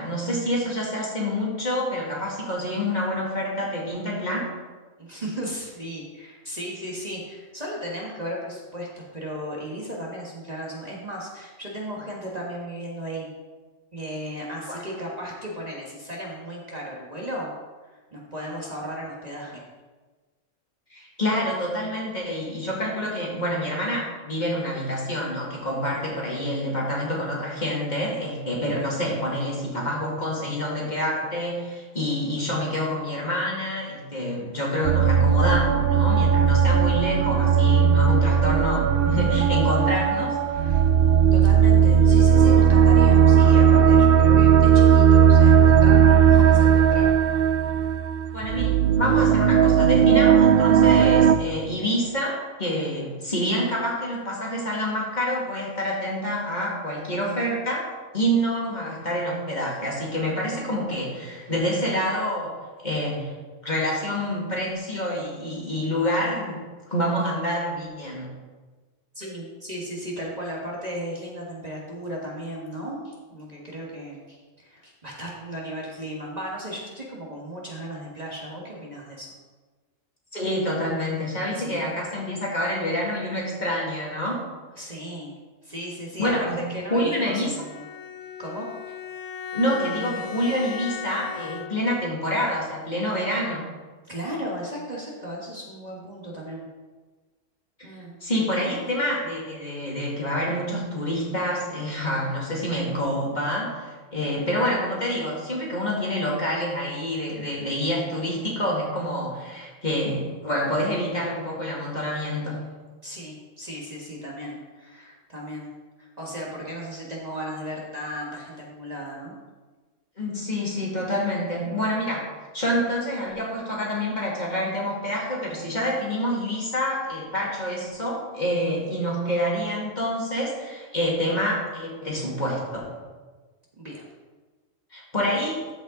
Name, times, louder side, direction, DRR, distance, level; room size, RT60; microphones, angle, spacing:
voice 1, 0.0-4.5 14.7-14.8 20.9-40.8 48.3-57.9 58.1-62.5 62.8-63.3 63.6-66.6 66.9-68.3 80.3-84.5 86.2-86.6 86.9-87.5 89.5-93.6 97.8-97.9 98.2-112.6 120.2-122.3 122.5-132.8 134.9-135.6, equal, 35° left, -4 dB, 2.1 m, -27 dB
voice 2, 5.0-13.3 13.9-17.5 17.8-19.6 41.3-47.1 69.1-79.3 81.5-81.9 84.8-85.3 85.6-87.8 88.4-88.7 94.0-96.7 97.8-98.2 113.0-115.7 116.0-119.3 133.8-134.0, equal, 30° right, -3 dB, 1.5 m, -35 dB
sound 1, 34.8-51.4, right 7 dB, 60° right, 0.6 m, -17 dB
Bowed string instrument, 87.5-92.0, left 7 dB, 80° left, 0.3 m, -36 dB
13.5 x 5.2 x 3.8 m, 1.3 s
omnidirectional pair, 1.3 m